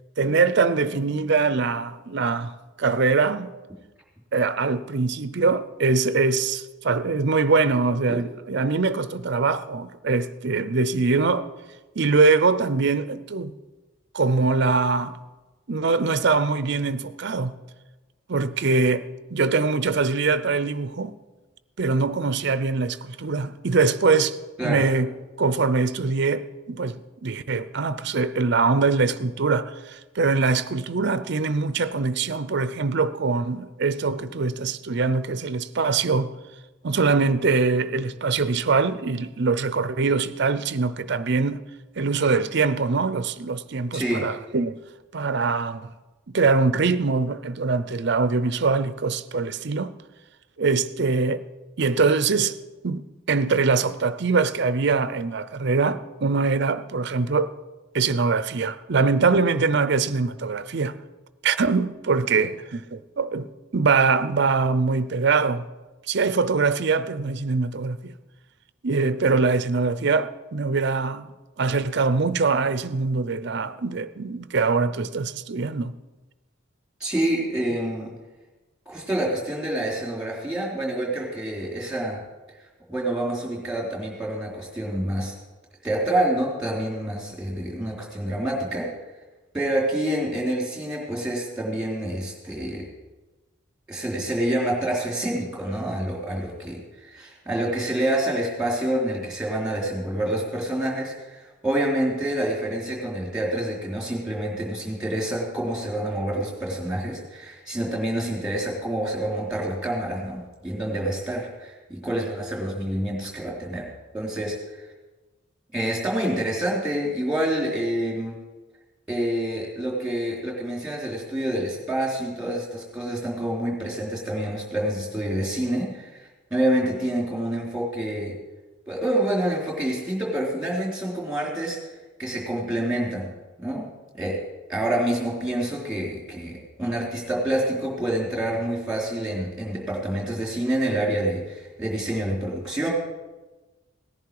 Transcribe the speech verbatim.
tener tan definida la, la carrera eh, al principio es, es, es muy bueno. O sea, a mí me costó trabajo este, decidirlo. Y luego también tú, como la, no, no estaba muy bien enfocado, porque yo tengo mucha facilidad para el dibujo, pero no conocía bien la escultura. Y después, claro. me, conforme estudié, pues dije, ah, pues la onda es la escultura. Pero en la escultura tiene mucha conexión, por ejemplo, con esto que tú estás estudiando, que es el espacio, no solamente el espacio visual y los recorridos y tal, sino que también el uso del tiempo, ¿no? Los, los tiempos sí. para, para crear un ritmo durante el audiovisual y cosas por el estilo. Este, y entonces, entre las optativas que había en la carrera, una era, por ejemplo, escenografía. Lamentablemente no había cinematografía, porque va, va muy pegado. Sí hay fotografía, pero no hay cinematografía. Y, eh, pero la escenografía me hubiera acercado mucho a ese mundo de la, de, que ahora tú estás estudiando. Sí, eh, justo la cuestión de la escenografía, bueno, igual creo que esa, bueno, va más ubicada también para una cuestión más teatral, ¿no? También más eh, de una cuestión dramática, pero aquí en, en el cine pues es también, este, se le, se le llama trazo escénico, ¿no? A lo, a lo que, a lo que se le hace al espacio en el que se van a desenvolver los personajes. Obviamente la diferencia con el teatro es de que no simplemente nos interesa cómo se van a mover los personajes, sino también nos interesa cómo se va a montar la cámara, ¿no? Y en dónde va a estar, y cuáles van a ser los movimientos que va a tener. Entonces, eh, está muy interesante. Igual, eh, eh, lo, que, lo que mencionas del estudio del espacio y todas estas cosas están como muy presentes también en los planes de estudio de cine. Obviamente tienen como un enfoque... Bueno, un enfoque distinto, pero finalmente son como artes que se complementan, ¿no? Eh, ahora mismo pienso que, que un artista plástico puede entrar muy fácil en, en departamentos de cine en el área de, de diseño de producción.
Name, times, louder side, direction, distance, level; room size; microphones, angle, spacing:
voice 1, 0.2-2.5 2.8-3.5 4.3-11.5 12.0-13.5 14.1-15.2 15.7-17.5 18.3-19.1 19.3-21.1 21.8-24.4 24.6-25.1 25.4-36.3 36.8-41.6 42.0-44.7 45.1-45.9 46.3-49.9 50.6-51.4 51.8-52.6 52.8-57.5 57.9-61.0 61.4-63.5 63.7-65.6 66.1-68.1 68.8-71.3 71.6-75.9, right 4 dB, 55° right, 0.6 m, -23 dB
voice 2, 43.9-44.3 62.3-62.4 77.0-78.1 78.8-82.2 82.9-85.3 85.8-88.9 89.5-92.8 93.9-113.8 114.1-114.8 115.7-118.4 119.1-128.3 128.9-131.8 132.2-133.3 133.6-133.9 134.1-134.4 134.7-142.9, right 1 dB, 5° right, 3.4 m, -27 dB
18.0 x 10.5 x 4.7 m
head